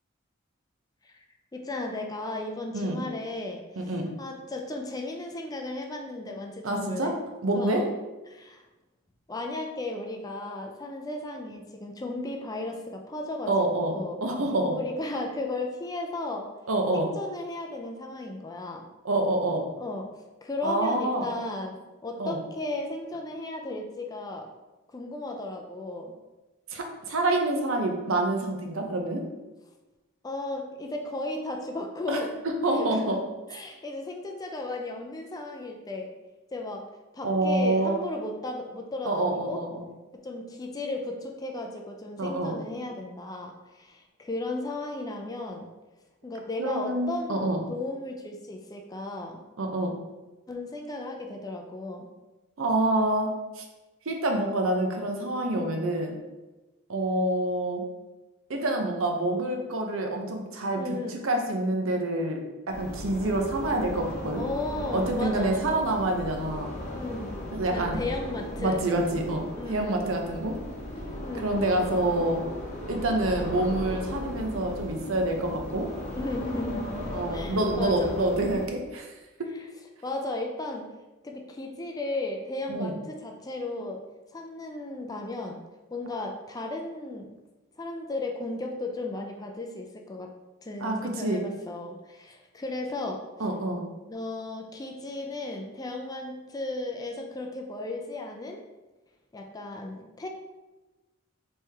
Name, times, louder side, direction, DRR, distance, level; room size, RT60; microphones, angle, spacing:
voice 1, 1.5-3.6 4.2-7.1 7.5-7.8 8.3-8.6 9.3-14.2 14.7-16.5 16.9-18.8 19.8-20.1 20.4-24.5 24.9-26.1 30.2-32.3 32.7-33.2 33.5-36.1 36.5-36.8 37.1-39.6 40.1-45.7 46.2-49.4 50.5-52.1 55.5-55.8 60.7-61.2 64.3-65.8 66.9-67.4 67.7-68.8 69.5-70.1 71.2-71.6 76.1-77.0 77.3-78.2 80.0-80.9 81.2-84.0 84.3-85.6 85.9-87.3 87.8-90.3 90.6-93.2 94.1-98.6 99.3-100.3, left 2 dB, 20° left, 2 dB, 0.4 m, -35 dB
voice 2, 3.8-4.1 6.6-7.2 7.4-7.8 13.5-14.8 16.7-17.1 19.0-19.7 20.6-21.3 22.2-22.4 26.7-29.3 32.1-32.2 32.6-33.2 37.2-38.0 39.1-39.8 42.2-42.5 46.6-47.6 49.6-49.9 52.6-53.7 54.1-56.1 56.9-57.8 58.5-62.4 62.7-64.4 64.9-66.7 67.5-68.0 68.6-70.6 71.3-72.4 72.9-75.9 77.1-79.2 82.7-82.9 90.8-91.4 93.4-93.9, right 1 dB, 70° right, 3 dB, 0.7 m, -27 dB
sound 1, 62.7-78.7, left 1 dB, 35° left, 0.8 m, -37 dB
4.6 x 3.2 x 3.4 m, 1.1 s
head